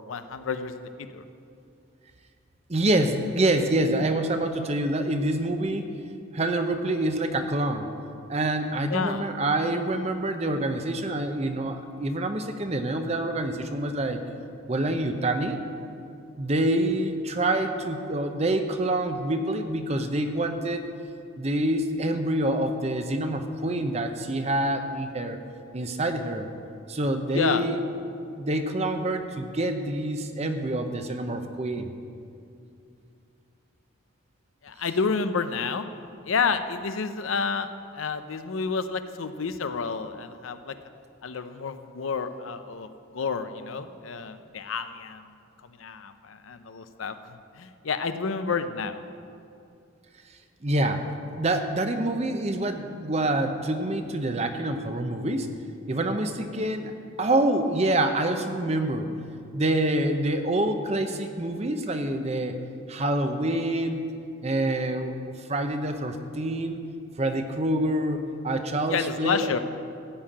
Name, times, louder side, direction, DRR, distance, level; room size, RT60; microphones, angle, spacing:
voice 1, 0.1-1.2 8.9-9.3 27.3-27.6 34.6-35.9 36.2-40.8 41.2-42.9 43.1-45.2 45.8-49.0 68.9-69.6, left 5 dB, 85° left, 10 dB, 0.6 m, -30 dB
voice 2, 2.7-5.9 6.3-7.9 8.3-14.2 14.7-15.6 16.4-20.9 21.4-25.4 25.7-26.5 26.9-27.8 28.3-31.9 50.6-51.1 51.4-55.5 55.9-56.9 57.2-59.1 59.5-62.6 62.9-64.1 64.4-66.8 67.2-69.6, right 1 dB, 30° right, 7 dB, 0.7 m, -26 dB
14.5 x 5.7 x 8.7 m, 2.5 s
head